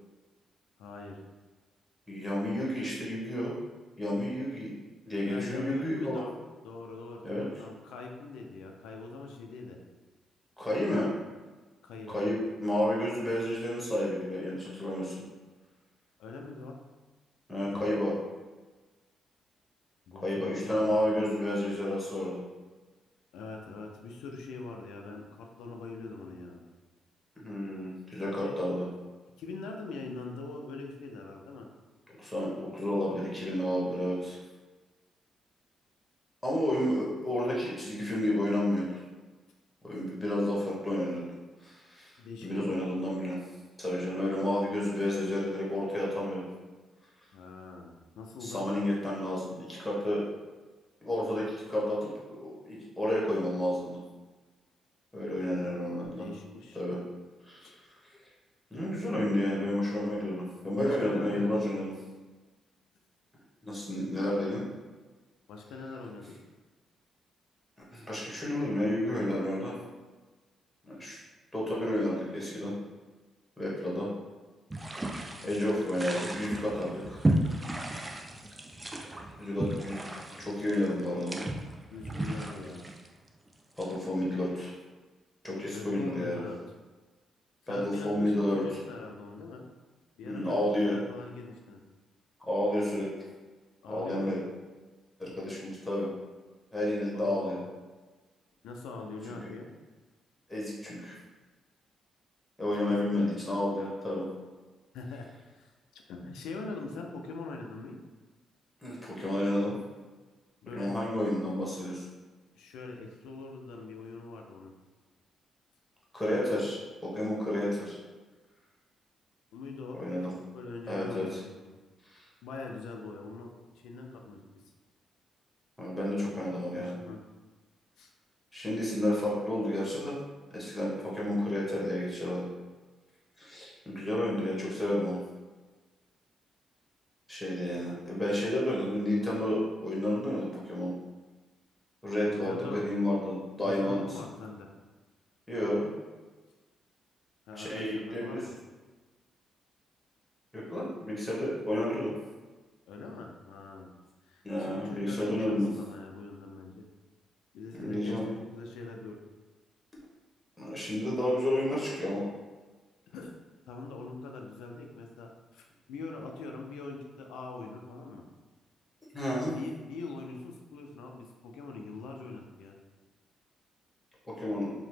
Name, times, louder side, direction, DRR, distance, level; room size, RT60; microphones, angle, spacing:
voice 1, 0.8-1.2 5.2-6.4 6.6-9.8 11.8-12.3 16.2-16.8 17.7-17.9 20.1-21.1 23.3-26.6 28.3-28.6 29.4-31.7 42.2-42.8 47.3-48.6 55.3-55.8 56.2-56.8 57.6-57.7 60.7-61.6 65.5-66.4 75.2-75.6 81.9-82.9 85.7-86.6 87.6-89.6 90.2-91.8 93.8-94.3 97.1-97.7 98.6-99.7 102.9-103.3 104.9-108.0 110.6-111.0 112.5-114.7 119.5-121.4 121.6-121.8 122.4-123.5 123.8-124.4 126.8-127.2 128.0-128.1 142.2-142.8 143.6-144.7 147.5-148.5 152.9-153.9 154.3-156.8 157.5-159.2 163.1-163.3 163.7-168.2 169.5-172.8, left 3 dB, 85° left, 2 dB, 0.4 m, -43 dB
voice 2, 2.1-3.5 4.0-4.7 5.0-6.2 7.2-7.5 10.6-11.1 12.1-15.1 17.5-18.1 20.2-22.4 27.4-28.9 32.2-34.4 36.4-39.0 39.8-41.2 41.6-42.1 42.4-43.4 43.8-46.4 48.4-50.2 51.0-54.0 55.1-56.3 56.7-57.0 57.5-57.8 58.7-61.9 63.6-64.6 67.9-69.7 70.9-71.2 71.5-72.7 73.6-74.1 74.8-77.2 79.4-80.0 80.4-81.4 83.8-84.7 85.4-86.4 87.7-88.8 90.2-91.0 92.4-93.1 93.9-94.4 95.2-96.1 96.7-97.6 100.5-101.2 102.6-104.3 108.8-109.8 110.7-112.1 116.1-118.0 119.9-120.3 120.9-121.4 122.1-122.3 125.8-126.9 128.5-130.2 130.5-132.5 133.4-135.2 137.3-140.9 142.0-144.2 145.5-146.0 147.6-148.4 150.5-152.1 154.4-155.7 157.8-158.3 160.6-162.3 169.1-169.6 174.2-174.7, left 1 dB, 10° left, -5 dB, 1.2 m, -31 dB
sound 1, 74.7-84.3, right 1 dB, 20° right, 0.4 m, -34 dB
2.9 x 2.0 x 3.2 m, 1.3 s
supercardioid pair, 60°, 0 cm